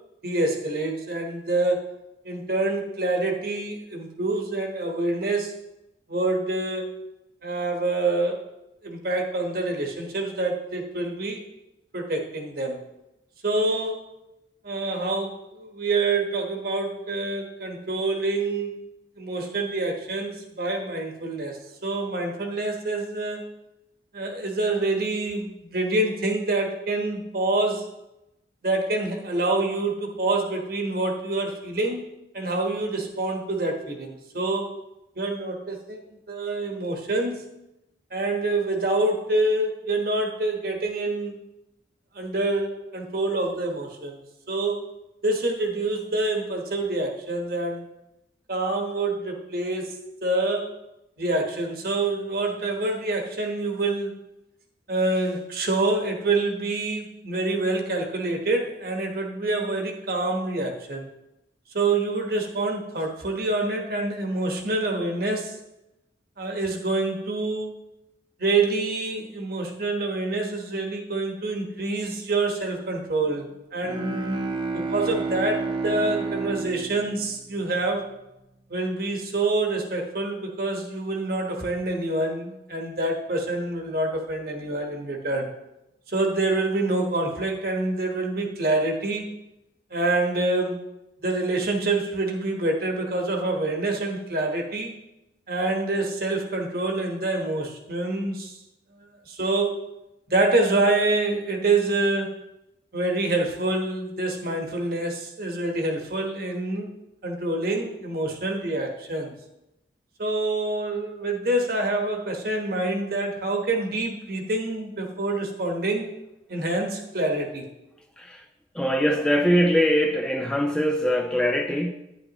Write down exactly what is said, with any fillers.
de-escalates, and the in turn clarity improves, and awareness would uh, have a impact on the relationships that it will be protecting them. So uh, how we are talking about uh, controlling emotional reactions by mindfulness. So mindfulness is uh, uh, is a very brilliant thing that can pause, that can allow you to pause between what you are feeling and how you respond to that feeling. So you're noticing the emotions, and uh, without uh, you're not uh, getting in under control of the emotions. So this will reduce the impulsive reactions, and calm would replace the reaction. So whatever reaction you will uh, show, it will be very well calculated, and it would be a very calm reaction. So you would respond thoughtfully on it, and emotional awareness uh, is going to really emotional awareness is really going to increase your self control, and because of that the conversations you have will be so respectful, because you will not offend anyone and that person will not offend anyone in return. So there will be no conflict, and there will be clarity, and um, the relationships will be better because of awareness and clarity and self control in the emotions. So that is why it is uh, very helpful. This mindfulness is very helpful in controlling emotional reactions. So, with this, I have a question in mind, that how can deep breathing before responding enhance clarity? Uh, yes, definitely it enhances uh, clarity.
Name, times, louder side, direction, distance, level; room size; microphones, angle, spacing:
voice 1, 0.2-1.9 2.2-5.5 6.1-6.8 7.4-8.4 8.8-11.5 11.9-12.8 13.4-14.0 14.6-18.8 19.2-23.4 24.1-27.9 28.6-32.1 32.3-34.7 35.2-37.5 38.1-41.4 42.1-44.2 44.5-44.8 45.2-47.8 48.5-50.8 51.2-54.1 54.9-61.1 61.7-65.5 66.4-67.7 68.4-74.1 74.7-78.1 78.7-85.5 86.1-89.3 89.9-90.8 91.2-95.0 95.5-98.6 99.3-99.7 100.3-102.4 102.9-106.9 107.2-109.3 110.2-116.1 116.5-117.7, right 2 dB, 55° right, 1.2 m, -26 dB
Bowed string instrument, 73.8-78.1, right 3 dB, 25° right, 0.8 m, -30 dB
voice 2, 118.7-121.9, equal, 5° left, 0.3 m, -22 dB
10.5 x 9.8 x 3.0 m
head